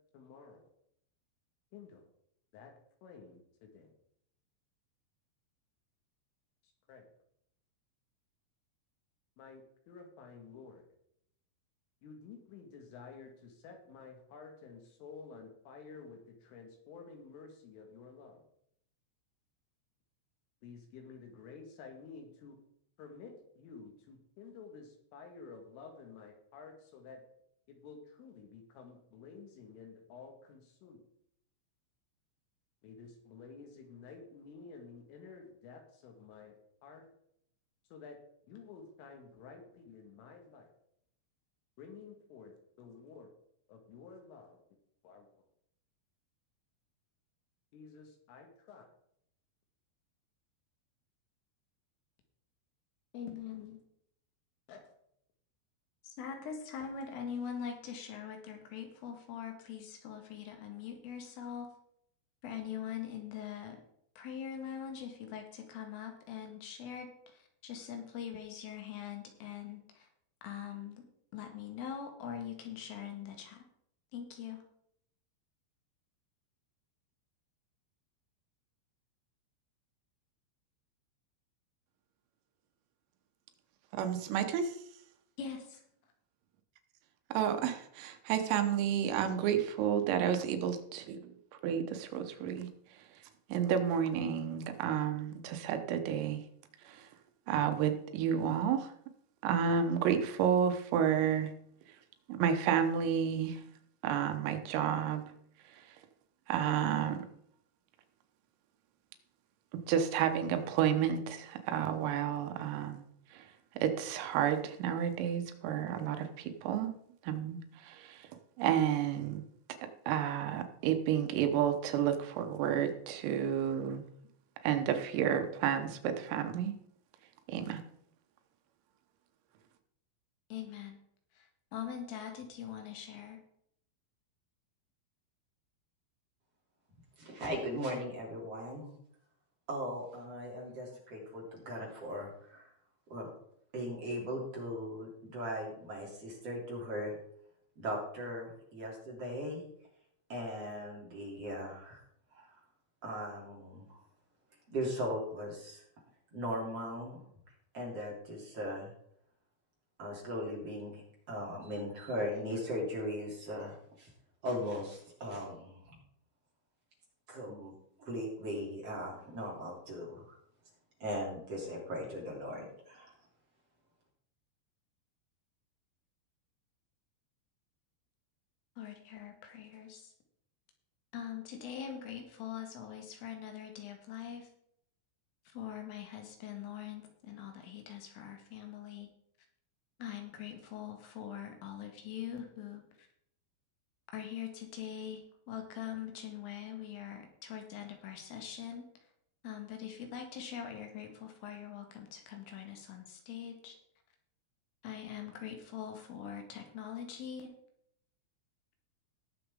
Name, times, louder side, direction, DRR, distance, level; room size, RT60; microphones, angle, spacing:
voice 1, 0.1-0.7 1.7-2.0 2.5-2.7 3.0-3.9 6.9-7.0 9.4-10.8 12.0-18.4 20.6-22.6 23.0-27.2 27.7-31.0 32.8-36.6 36.8-37.1 37.9-38.2 38.5-40.7 41.8-43.3 43.7-44.6 45.0-45.3 47.7-48.9 53.1-53.8 54.7-54.8 56.0-61.7 62.4-63.8 64.2-70.1 70.4-71.0 71.3-73.7 74.1-74.6 85.4-85.8 130.5-131.0 131.3-133.4 178.8-180.1 181.1-184.5 185.5-189.1 190.0-193.1 194.1-198.9 199.4-203.8 204.8-207.5, left 8 dB, 75° left, 4 dB, 4.2 m, -45 dB
voice 2, 83.9-84.8 87.3-91.3 91.6-92.7 93.5-96.4 96.9-97.1 97.5-98.9 99.4-101.5 102.3-103.6 104.0-105.2 106.5-107.3 109.9-113.0 113.3-113.5 113.8-116.9 117.2-118.3 118.6-119.4 120.1-124.1 124.6-126.7 127.5-127.8, right 8 dB, 85° right, 7 dB, 3.8 m, -31 dB
voice 3, 137.2-138.9 139.7-142.7 143.1-143.3 143.7-147.1 147.8-149.6 150.3-152.0 152.4-152.6 153.0-154.0 154.7-155.8 156.3-157.2 157.7-158.9 160.0-164.1 164.4-166.0 167.3-167.7 168.0-170.4 171.0-173.1, equal, 35° right, -2 dB, 3.4 m, -39 dB
18.5 x 7.1 x 3.6 m, 0.71 s
omnidirectional pair, 5.9 m